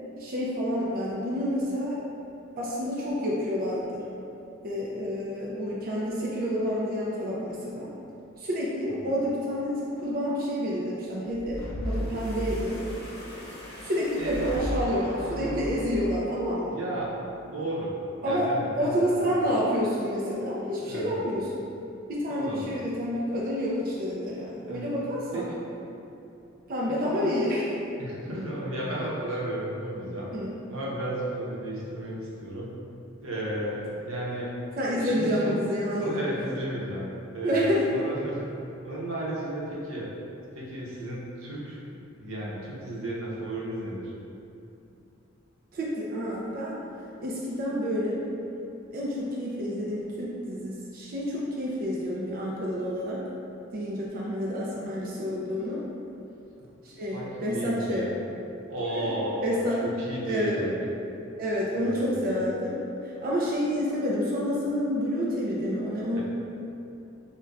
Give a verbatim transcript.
Şey falan, yani bunu mesela aslında çok yapıyorlardı. E, e, bu kendi seküler olan diyen taraf mesela. Sürekli orada bir tane kurban bir şey belirlemiş. Yani hedef, pembeye göre. Sürekli kadın aşağılıyorlar, sürekli eziyorlar, tamam mı? Ya doğru. Ama Yani ortada sen ne yapıyorsun mesela? Hiçbir şey evet, yapmıyorsun. Bir tane bir doğru. şey üreten bir kadın yok içlerinde yani. Evet. Öyle bakarsan Peki pembe daha iyi. ya ben hatırlamıyorum biliyor musun sen? Hı. Ama birazcık konuyu değiştirmek istiyorum. Ee, yani Sen şimdi izlemeyeceğim o son diziyi, son evet anladım. izlemeyeceğim. Ee, onun, onun haricinde peki peki sizin Türk yani Türk dizilerinde favoriniz nedir? Türk di- ha, ben eskiden böyle en çok keyifle izlediğim Türk dizisi şey çok keyifle izliyorum bir Ankaralı olarak deyince tahmin edersin hangisi olduğunu. Şey Hangisi Behzat neydi? Ç. Aa, Behzat, çok iyiydi. evet, evet onu çok severdim. Ama şeyi izlemedim. Sonrasında Blue T V'de mi? O ne? O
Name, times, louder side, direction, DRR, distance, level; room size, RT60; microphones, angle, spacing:
voice 1, 0.2-2.0 2.6-4.0 4.6-7.9 8.4-12.8 13.8-16.8 18.2-21.5 22.1-25.5 26.7-27.7 28.3-28.5 30.3-30.5 34.8-36.2 37.4-37.9 45.7-46.7 47.2-48.2 48.9-53.2 53.7-55.8 56.8-58.1 58.9-59.2 59.4-59.8 60.2-60.7 61.4-62.8 63.2-66.2, equal, 45° right, -5 dB, 0.4 m, -29 dB
sound 1, 11.3-16.5, equal, 55° left, 0.7 m, -35 dB
voice 2, 14.2-14.8 16.7-17.2 17.5-17.9 18.2-19.3 20.7-21.2 22.3-23.0 24.7-24.9 25.3-25.6 26.9-27.4 28.0-30.3 30.7-32.7 33.2-34.5 35.0-35.6 36.0-37.1 37.3-38.4 38.8-40.1 40.5-41.8 42.2-44.1 56.6-56.7 57.1-58.1 58.7-60.8 61.8-62.2 66.1-66.2, right 1 dB, 90° right, -6 dB, 0.8 m, -34 dB
5.1 x 2.2 x 2.3 m, 2.8 s
head